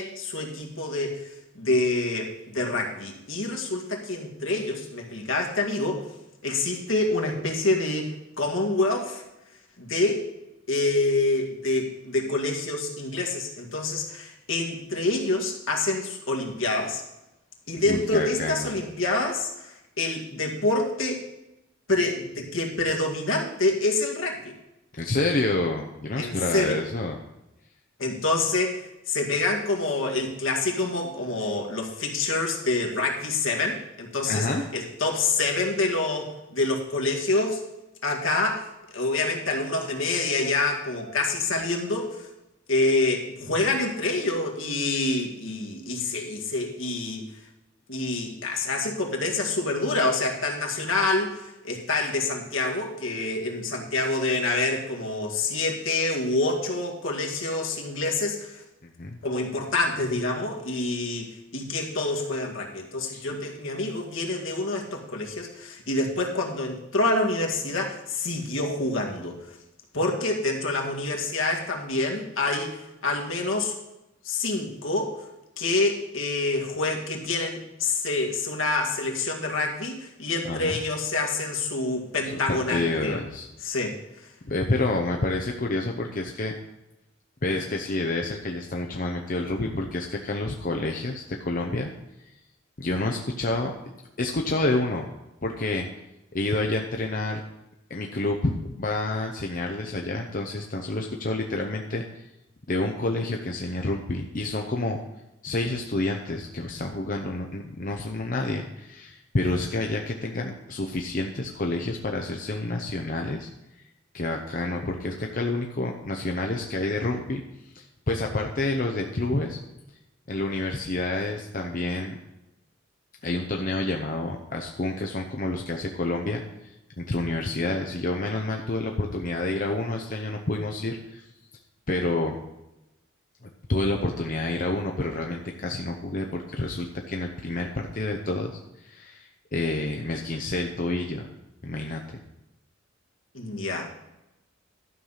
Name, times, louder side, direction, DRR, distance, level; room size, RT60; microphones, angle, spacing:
voice 1, 0.0-6.1 6.4-9.2 9.8-10.2 10.7-17.0 17.7-21.2 21.9-24.5 26.2-26.8 28.0-37.6 38.0-42.3 42.7-47.3 47.9-58.6 59.2-69.4 69.9-73.7 74.2-75.3 75.6-83.2 83.6-84.0 143.3-143.9, left 2 dB, 75° left, 0 dB, 2.0 m, -27 dB
voice 2, 17.9-18.8 24.9-27.2 34.2-34.6 58.8-59.2 63.1-63.2 80.5-80.8 82.5-83.7 84.4-86.5 87.4-91.9 92.8-93.7 94.2-95.1 95.4-95.9 96.3-97.4 97.9-102.2 102.7-105.0 105.4-113.5 114.1-119.6 120.3-122.2 123.2-131.2 131.9-132.4 133.4-141.3 141.6-142.2, left 2 dB, 45° left, 2 dB, 0.8 m, -29 dB
12.5 x 6.6 x 5.7 m, 0.93 s
head